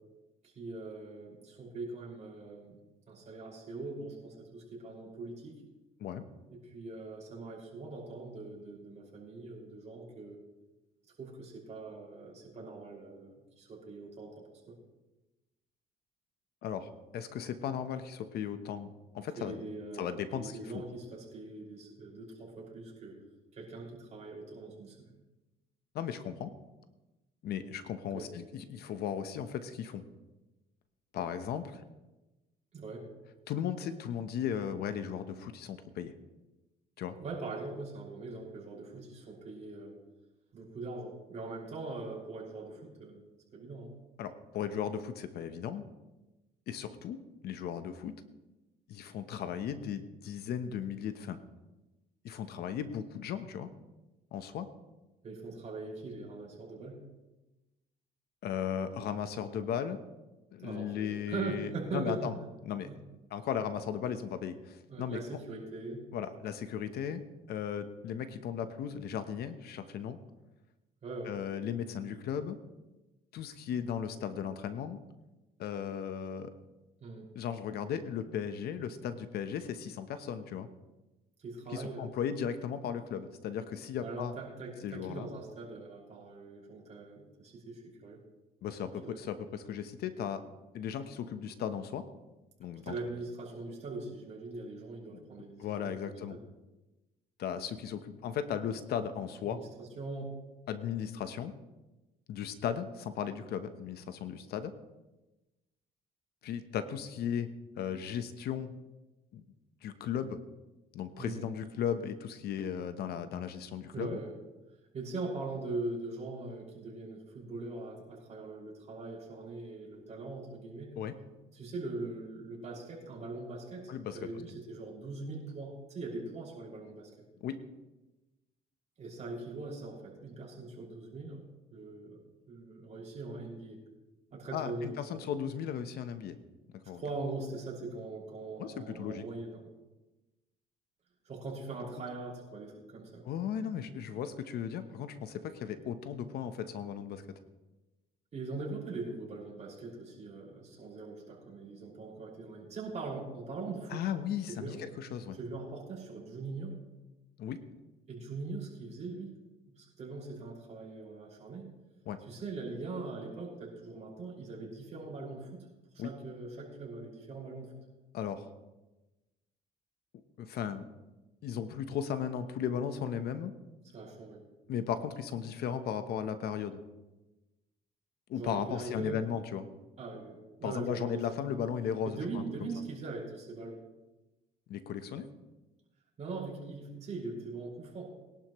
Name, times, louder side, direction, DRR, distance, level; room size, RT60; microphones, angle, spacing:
voice 1, 0.6-2.8 3.1-5.6 6.5-10.4 11.2-14.3 14.7-14.8 19.4-23.2 23.5-25.0 28.1-28.3 32.7-33.0 37.2-40.0 40.5-43.2 43.5-43.9 55.2-57.0 60.6-62.3 62.9-63.0 64.9-66.0 71.0-71.3 77.0-77.3 81.4-82.1 84.0-88.2 89.0-89.2 92.8-96.4 99.4-100.4 111.2-111.5 113.9-114.4 114.9-120.9 121.5-127.1 129.0-131.4 131.7-132.2 132.5-133.8 134.3-135.2 136.9-139.7 141.3-143.2 148.3-154.0 154.5-154.8 155.4-156.7 158.1-159.3 159.8-161.6 162.3-165.7 165.9-167.7 173.9-174.4 178.4-179.2 180.0-181.4 182.0-183.8 186.2-188.1, right 3 dB, 40° right, -3 dB, 5.8 m, -41 dB
voice 2, 16.6-19.6 19.9-20.8 25.9-26.5 27.4-30.0 31.1-31.8 33.5-36.1 37.0-37.2 44.2-45.8 46.7-47.2 47.4-48.1 48.9-51.4 52.2-53.7 54.3-54.7 58.4-60.0 60.5-62.4 62.6-62.9 63.3-65.4 66.1-67.2 67.5-70.2 71.2-72.6 73.3-75.0 75.6-76.5 77.3-80.7 81.7-84.3 84.8-85.3 88.6-90.4 90.7-92.0 92.6-93.0 95.1-95.3 95.6-96.4 97.4-99.6 100.7-101.5 102.3-104.7 106.4-107.5 107.8-108.7 109.3-109.4 109.8-110.4 110.9-114.2 121.0-121.1 123.9-124.2 127.4-127.6 134.5-136.4 136.9-137.0 138.6-139.2 143.2-147.2 153.9-155.4 157.4-157.6 162.1-162.2 166.0-166.1 168.1-168.5 170.4-170.8 171.4-173.5 174.7-176.8 178.3-179.7 180.6-182.7 184.7-185.3, left 8 dB, 70° left, 10 dB, 1.1 m, -36 dB
21.0 x 11.5 x 3.2 m, 1.0 s
cardioid pair, 110°, 17 cm